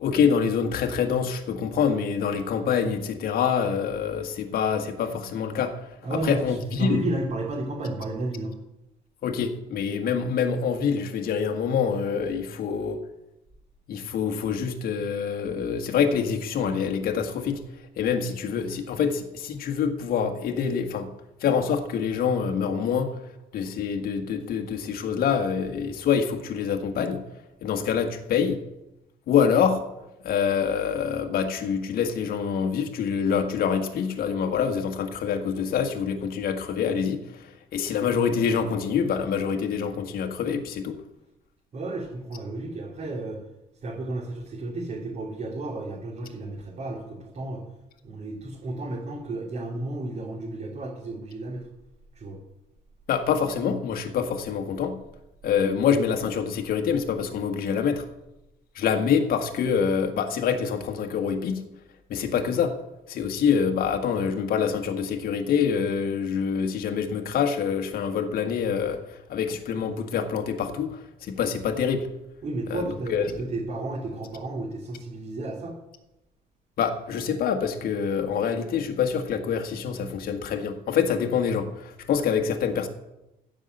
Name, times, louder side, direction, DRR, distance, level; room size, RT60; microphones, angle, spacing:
voice 1, 0.0-5.8 6.1-7.0 9.2-13.0 13.9-17.6 18.0-21.1 21.4-23.1 23.5-27.2 27.6-28.6 29.3-29.8 30.2-41.0 53.1-55.0 55.4-58.1 58.7-61.6 62.1-62.8 63.1-72.1 72.7-72.8 73.1-73.2 76.8-82.9, left 7 dB, 60° left, 5 dB, 1.6 m, -26 dB
voice 2, 6.0-8.5 41.7-43.4 43.8-47.6 48.0-51.7 52.1-52.4 72.4-75.8, right 2 dB, 45° right, -3 dB, 2.9 m, -32 dB
14.5 x 5.5 x 7.8 m, 0.92 s
cardioid pair, 110°, 17 cm